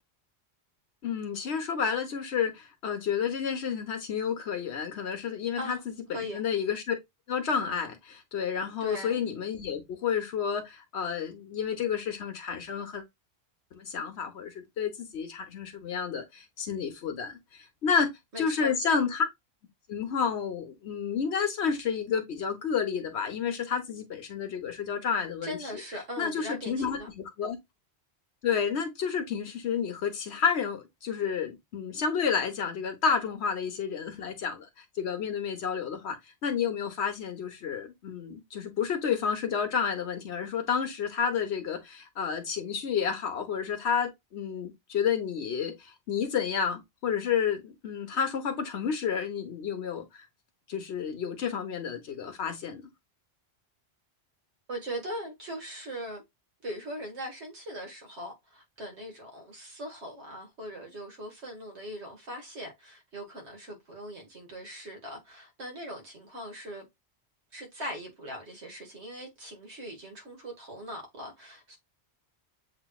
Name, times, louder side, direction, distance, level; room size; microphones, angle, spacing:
voice 1, 1.0-6.9 7.3-13.0 13.7-18.1 18.4-19.2 19.9-25.6 26.2-27.6 28.4-34.7 35.0-36.2 36.4-50.2 50.7-52.9, left 6 dB, 75° left, 1.3 m, -30 dB
voice 2, 8.8-9.2 18.3-18.7 25.4-27.1 54.7-56.2 56.6-66.9 67.5-71.8, equal, 85° right, 1.9 m, -40 dB
7.2 x 3.1 x 2.3 m
omnidirectional pair, 1.1 m